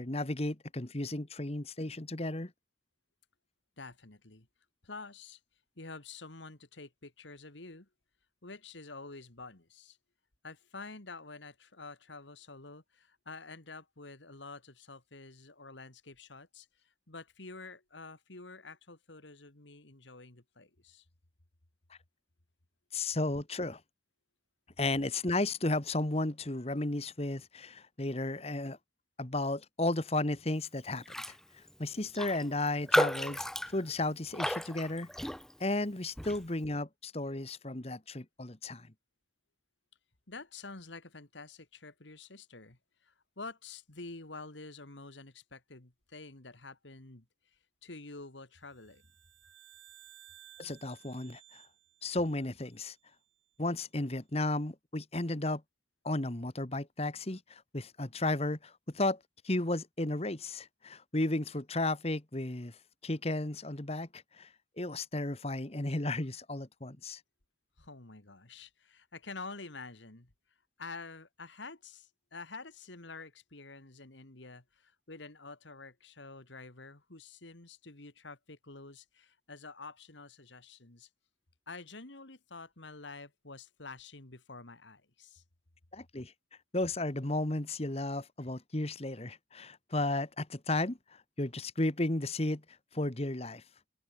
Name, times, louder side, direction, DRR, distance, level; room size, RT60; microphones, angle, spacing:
voice 1, 0.0-2.5 22.9-23.8 24.8-28.8 29.2-31.4 31.8-35.3 35.6-38.9 50.6-51.6 52.0-52.9 53.6-55.6 56.0-59.2 59.4-62.8 63.0-64.5 64.8-67.2 85.9-86.3 86.7-92.6 92.9-93.6, left 2 dB, 30° left, 1.4 m, -34 dB
voice 2, 3.8-4.5 4.8-5.4 5.8-7.9 8.4-10.0 10.4-21.1 40.3-47.3 47.8-49.0 67.8-70.3 70.8-81.1 81.7-85.4, left 3 dB, 70° left, 2.3 m, -48 dB
Raindrop, 31.1-31.4 31.7-31.8 32.1-35.7 36.2-36.4, equal, ahead, 0.7 m, -33 dB
sound 1, 48.7-53.2, right 11 dB, 80° right, 6.6 m, -58 dB
open air
head